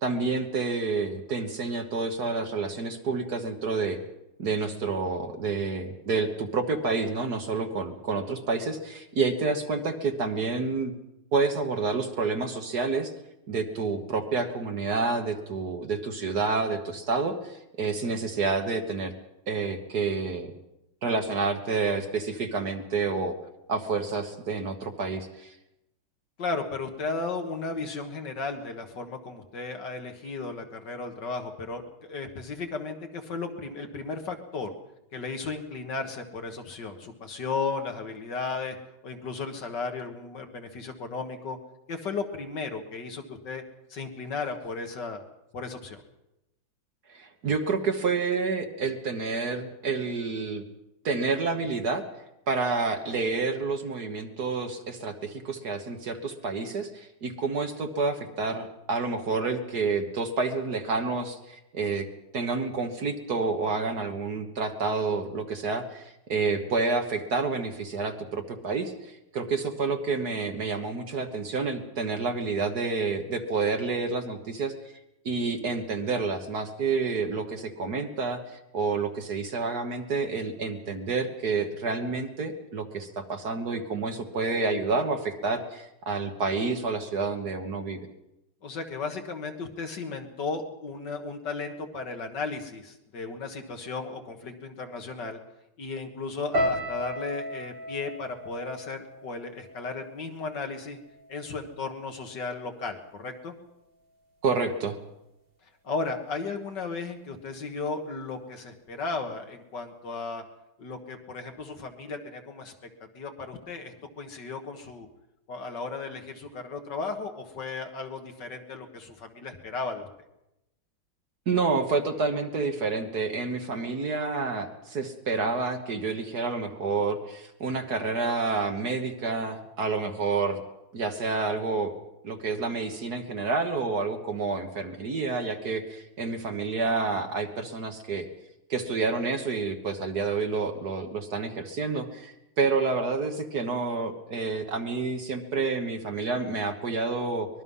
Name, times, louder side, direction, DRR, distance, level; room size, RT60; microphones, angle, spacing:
voice 1, 0.0-4.0 4.4-10.9 11.3-13.1 13.5-19.1 19.5-20.5 21.0-23.4 23.7-25.5 47.1-50.6 51.1-52.0 52.5-62.1 62.3-74.7 75.3-88.0 104.4-105.0 121.5-130.6 130.9-131.9 132.2-138.3 138.7-147.5, right 4 dB, 50° right, 6 dB, 1.7 m, -29 dB
voice 2, 26.4-34.7 35.1-38.8 39.0-41.6 41.9-43.6 43.9-45.2 45.5-46.0 88.6-95.4 95.8-101.0 101.3-103.5 105.8-110.4 110.8-112.7 113.1-115.1 115.5-120.1, left 4 dB, 55° left, 5 dB, 2.2 m, -35 dB
sound 1, 96.5-100.8 101.0-101.8 102.4-102.6, equal, 80° right, 4.8 m, -35 dB
24.0 x 21.0 x 5.5 m, 0.90 s
omnidirectional pair, 2.3 m